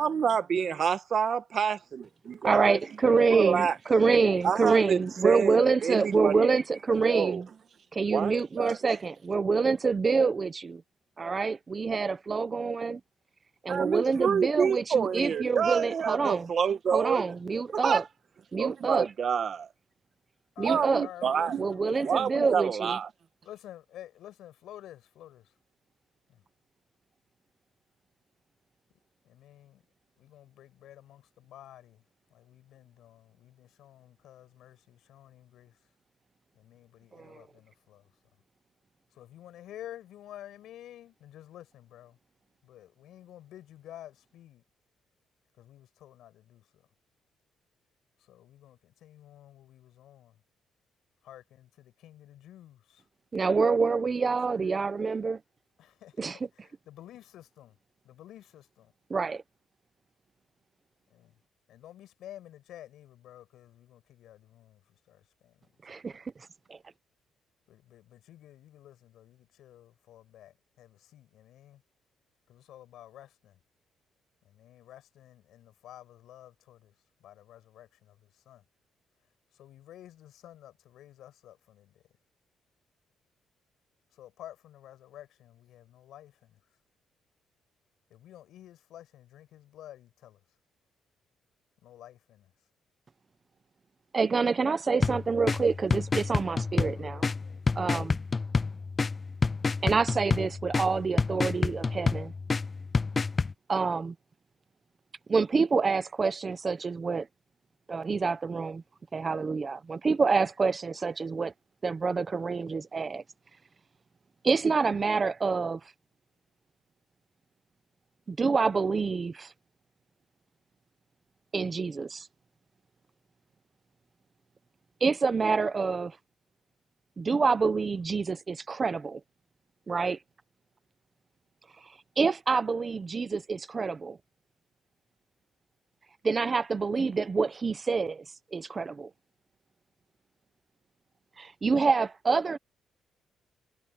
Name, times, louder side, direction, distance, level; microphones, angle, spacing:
voice 1, 0.0-2.8 3.3-3.7 4.4-6.5 6.9-7.4 8.1-8.8 13.7-17.3 17.7-18.0 18.6-19.7 20.6-21.6 22.0-23.1, right 7 dB, 45° right, 1.4 m, -28 dB
voice 2, 2.4-7.5 7.9-10.8 11.2-13.0 13.6-16.5 16.9-18.0 18.5-19.1 20.6-21.1 21.6-23.0 37.1-37.4 53.3-55.4 56.2-56.4 59.1-59.4 65.8-66.2 66.7-66.8 94.1-97.2 97.8-98.2 99.8-102.3 103.7-104.1 105.3-107.3 107.9-108.8 109.1-111.5 111.8-113.2 114.4-115.8 118.3-119.5 121.5-122.3 125.0-126.2 127.2-129.2 129.9-130.2 132.2-134.2 136.2-138.2 138.5-139.1 141.4-142.6, right 4 dB, 30° right, 1.0 m, -27 dB
voice 3, 20.5-22.2 23.4-25.6 26.3-26.4 29.2-29.8 30.2-32.0 32.3-35.9 36.5-38.1 39.1-42.2 42.6-44.6 45.6-46.8 48.2-50.4 51.2-53.1 54.2-54.9 55.8-57.8 58.0-58.9 61.1-61.3 61.7-66.2 67.7-71.8 72.5-73.6 74.4-76.9 77.2-78.6 79.5-82.0 84.1-86.7 88.1-90.4 91.8-92.5 96.7-97.9, left 12 dB, 85° left, 5.9 m, -51 dB
sound 1, 95.0-103.5, left 4 dB, 25° left, 0.3 m, -29 dB
cardioid pair, 135°, 0 cm